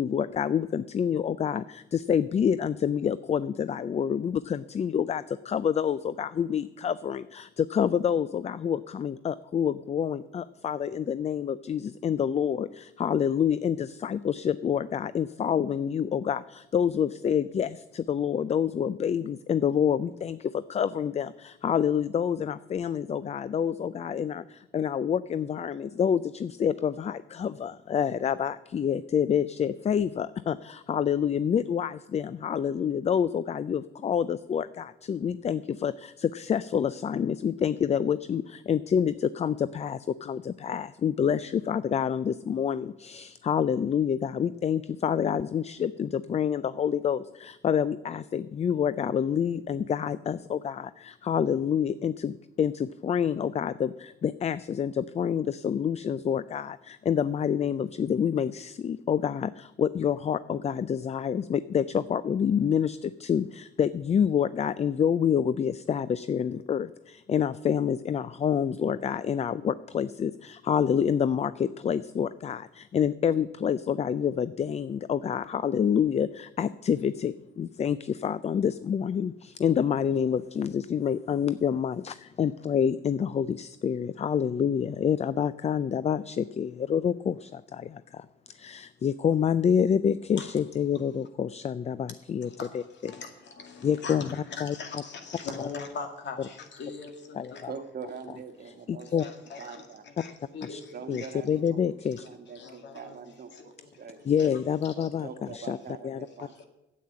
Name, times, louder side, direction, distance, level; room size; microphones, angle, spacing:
voice 1, 0.0-93.1 93.8-94.3 94.6-95.0 97.3-97.7 98.9-99.2 100.7-100.8 101.1-102.2 104.3-105.3 105.5-105.8 106.0-106.3, left 8 dB, 35° left, 0.4 m, -27 dB
voice 2, 94.5-96.4 96.8-97.1 97.5-97.6 99.2-99.6 100.2-100.8 101.1-101.3 102.7-103.1 104.4-104.5, left 5 dB, 65° left, 2.1 m, -39 dB
voice 3, 97.6-99.3 99.6-100.1 100.9-104.2 104.9-106.6, right 6 dB, 50° right, 1.5 m, -43 dB
9.3 x 8.4 x 8.6 m
cardioid pair, 90°, 20 cm